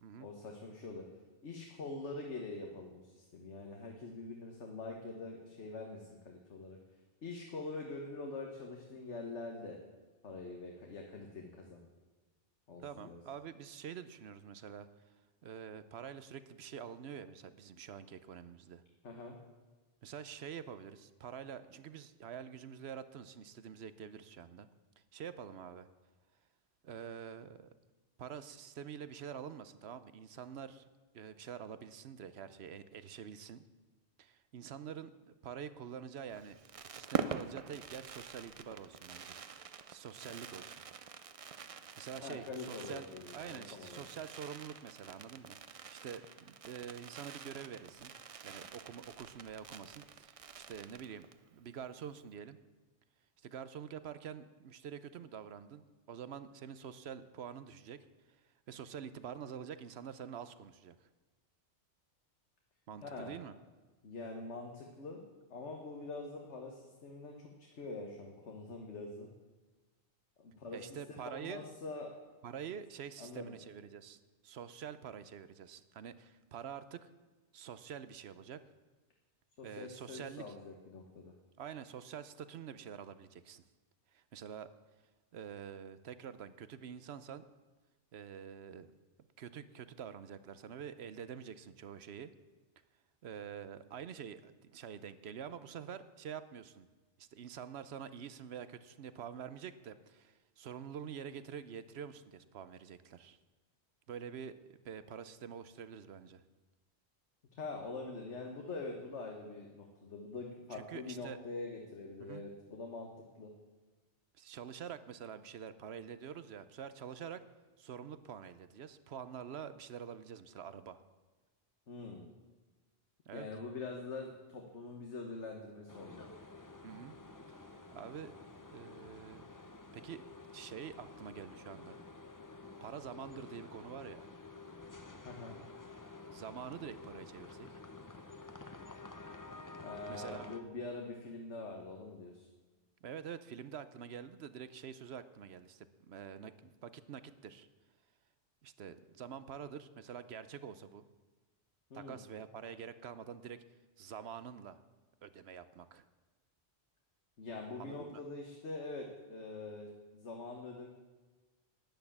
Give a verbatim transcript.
Hı hı. O saçma bir şey oluyor. İş kolları gereği yapalım bu sistemi. Yani herkes birbirine mesela like ya da şey vermesin kalite olarak. İş kolu ve gönüllü olarak çalıştığın yerlerde parayı ve ya kaliteli kazan. Tamam. Mesela. Abi biz şey de düşünüyoruz mesela. E, parayla sürekli bir şey alınıyor ya mesela bizim şu anki ekonomimizde. Hı hı. Mesela şey yapabiliriz. Parayla, çünkü biz hayal gücümüzle yarattığımız için istediğimizi ekleyebiliriz şu anda. Şey yapalım abi. Ee, para sistemiyle bir şeyler alınmasın, tamam mı? İnsanlar e, bir şeyler alabilsin, direkt her şeye erişebilsin. İnsanların parayı kullanacağı, yani sistemin kullanacağı tek yer sosyal itibar olsun bence. Sosyallik olsun. Mesela şey, ha, sosyal, aynen işte sosyal sorumluluk mesela, anladın mı? İşte e, insana bir görev verilsin. Yani okuma, okusun veya okumasın. İşte ne bileyim, bir garsonsun diyelim. İşte garsonluk yaparken müşteriye kötü mü davrandın? O zaman senin sosyal puanın düşecek. Ve sosyal itibarın azalacak. İnsanlar seninle az konuşacak. Mantıklı He, değil mi? Yani mantıklı ama bu biraz da para sisteminden çok çıkıyor ya şu an. Konudan biraz da. Para E işte sistemi parayı olmazsa parayı şey sistemine anladım. çevireceğiz. Sosyal parayı çevireceğiz. Hani para artık sosyal bir şey olacak. Sosyal Ee, statü sosyallik, sağlayacak bir noktada. aynen sosyal statünle bir şeyler alabileceksin. Mesela e, tekrardan kötü bir insansan e, kötü kötü davranacaklar sana ve elde edemeyeceksin çoğu şeyi. E, aynı şey şeye denk geliyor ama bu sefer şey yapmıyorsun. İşte insanlar sana iyisin veya kötüsün diye puan vermeyecek de sorumluluğunu yere getire- getiriyor musun diye puan verecekler. Böyle bir, bir para sistemi oluşturabiliriz bence. Ha olabilir. Yani bu da evet bu da ayrı bir noktada. Bu da Çünkü farklı bir işte noktaya getirebilir. hı hı, Evet bu da mantıklı. çalışarak mesela bir şeyler para elde ediyoruz ya. Bu sefer çalışarak sorumluluk puanı elde edeceğiz. Puanlarla bir şeyler alabileceğiz, mesela araba. Hmm. Evet. Yani bu biraz da toplumun bizi ödüllendirmesi olacak. Hı hı. Abi eee, peki şey aklıma geldi şu anda. Para zamandır diye bir konu var ya. Hı hı. Zamanı direkt paraya çevirsek. Mesela Ee, bu bir ara bir filmde vardı onu mu diyorsun? evet evet, filmde aklıma geldi de direkt şey sözü aklıma geldi işte, e, nak- vakit nakittir. İşte zaman paradır. Mesela gerçek olsa bu, takas Hmm. veya paraya gerek kalmadan direkt zamanınla ödeme yapmak. Yani bu bir Anladın mı? noktada işte evet e, zamanla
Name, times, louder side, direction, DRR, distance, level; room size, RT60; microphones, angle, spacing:
voice 1, 0.2-1.1 1.4-6.8 7.2-9.8 10.2-11.8 12.7-13.2 19.0-19.4 42.2-44.1 63.0-63.4 64.0-65.2 65.5-69.3 70.4-72.1 73.2-73.5 79.6-81.3 107.6-113.1 113.4-113.5 121.9-122.2 123.3-126.3 135.3-135.6 139.8-142.5 151.9-152.2 157.4-160.9, left 3 dB, 85° left, 2 dB, 1.6 m, -44 dB
voice 2, 12.8-15.1 15.4-18.8 20.0-24.7 25.1-25.9 26.8-27.7 28.2-30.9 31.1-33.6 34.2-36.6 36.8-39.4 39.7-40.8 41.9-43.1 43.3-48.1 48.4-52.6 53.4-58.0 58.7-61.0 62.9-63.5 70.7-71.7 72.4-74.2 74.4-77.1 77.5-78.6 79.6-80.5 81.6-83.6 84.1-84.7 85.3-87.4 88.1-88.9 89.4-92.3 93.2-96.9 97.2-103.4 104.1-104.5 104.8-106.4 110.7-111.4 112.2-112.4 114.4-117.4 117.8-121.0 123.3-123.5 126.8-127.1 127.6-128.3 128.7-129.4 129.9-130.2 130.5-131.9 132.8-134.3 136.3-137.8 140.1-140.5 143.0-147.7 148.6-151.0 151.9-153.6 154.0-154.8 155.2-156.0 157.8-158.2, right 8 dB, 70° right, 13 dB, 0.9 m, -47 dB
Fireworks, 36.3-51.5 51.8-51.9 52.1-52.3, right 6 dB, 45° right, 0.4 m, -46 dB
sound 1, 125.9-140.6, left 3 dB, 20° left, 0.7 m, -51 dB
10.5 x 10.0 x 7.2 m, 1.3 s
omnidirectional pair, 1.2 m